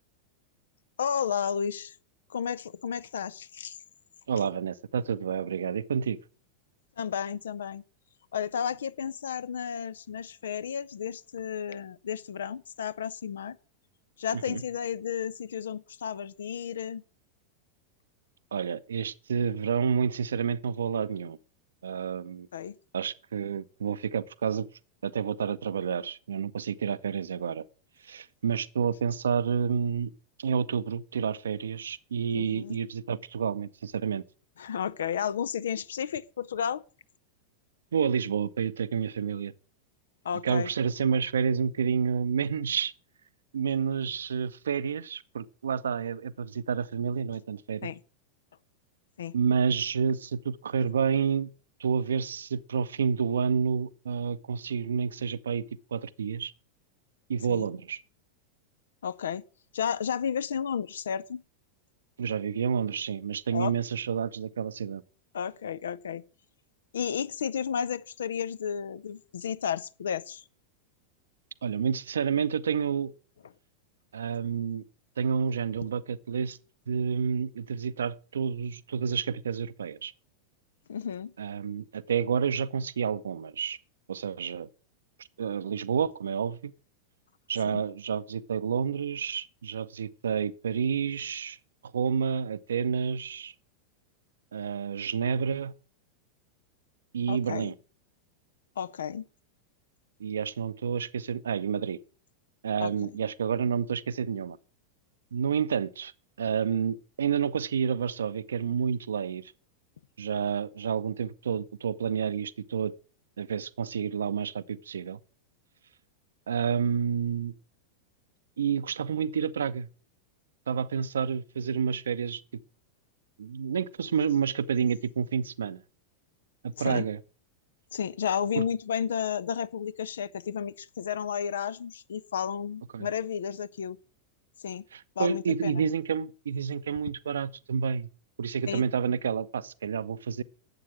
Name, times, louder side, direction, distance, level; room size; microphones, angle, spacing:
voice 1, 1.0-2.0 2.3-3.8 7.0-7.8 8.3-13.6 14.2-17.0 22.5-22.8 32.4-32.8 34.6-36.8 40.2-40.7 47.8-48.0 49.2-49.3 57.5-57.7 59.0-59.4 59.7-61.4 63.5-63.7 65.3-66.2 66.9-70.4 80.9-81.3 87.7-87.8 97.3-97.7 98.8-99.2 102.8-103.2 126.8-127.0 127.9-134.0 134.6-134.8 135.2-135.8 138.7-138.8, left 8 dB, 65° left, 0.6 m, -32 dB
voice 2, 4.3-6.2 14.3-14.6 18.5-21.4 21.8-22.5 22.9-24.7 25.0-27.6 28.0-30.1 30.4-34.2 37.9-39.5 40.4-42.9 43.5-47.9 49.3-51.5 51.8-55.6 55.9-56.5 57.3-58.0 62.2-65.0 71.6-73.1 74.1-74.8 75.2-76.6 76.9-80.1 81.4-83.8 84.1-84.7 85.4-86.7 87.5-91.6 91.9-93.5 94.5-95.7 97.1-97.7 100.2-102.0 102.6-104.6 105.3-106.1 106.4-109.5 110.2-112.9 113.4-115.2 116.5-117.5 118.6-119.9 120.7-122.4 123.4-125.8 126.6-127.2 128.6-128.7 132.9-133.1 134.9-138.1 138.4-140.4, right 7 dB, 65° right, 0.6 m, -29 dB
11.5 x 8.4 x 7.3 m
figure-of-eight pair, 90°, 0 cm